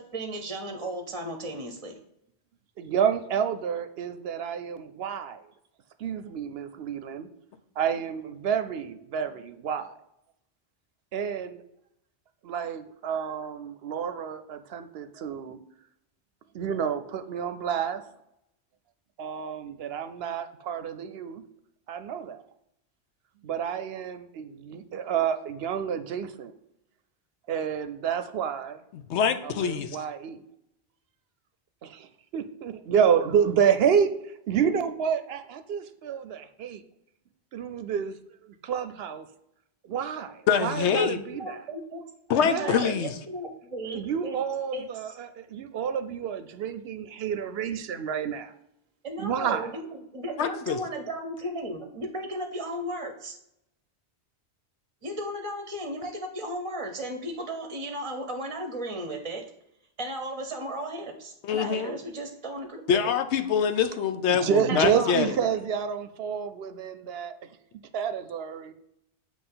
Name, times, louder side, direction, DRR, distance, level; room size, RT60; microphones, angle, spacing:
voice 1, 0.0-2.0 41.3-42.0 42.6-44.4 44.7-45.2 49.0-53.4 55.0-59.4 60.0-63.1 64.7-65.5, right 1 dB, 35° right, 4 dB, 0.7 m, -35 dB
voice 2, 2.8-5.4 6.0-7.3 7.8-10.0 11.1-11.6 12.4-15.6 16.5-18.0 19.2-21.4 21.9-22.4 23.4-26.5 27.5-28.8 29.4-30.4 31.8-32.1 32.3-34.1 34.5-36.8 37.5-38.1 38.6-39.3 39.8-41.6 42.4-43.0 43.9-48.5 49.2-49.7 64.3-67.3 67.9-68.7, right 8 dB, 70° right, 10 dB, 0.8 m, -29 dB
voice 3, 28.9-30.0 40.5-41.2 42.3-43.1 50.4-50.8 61.4-62.0 62.9-65.4, left 7 dB, 90° left, 10 dB, 0.9 m, -25 dB
7.9 x 3.0 x 5.5 m, 0.80 s
omnidirectional pair, 1.1 m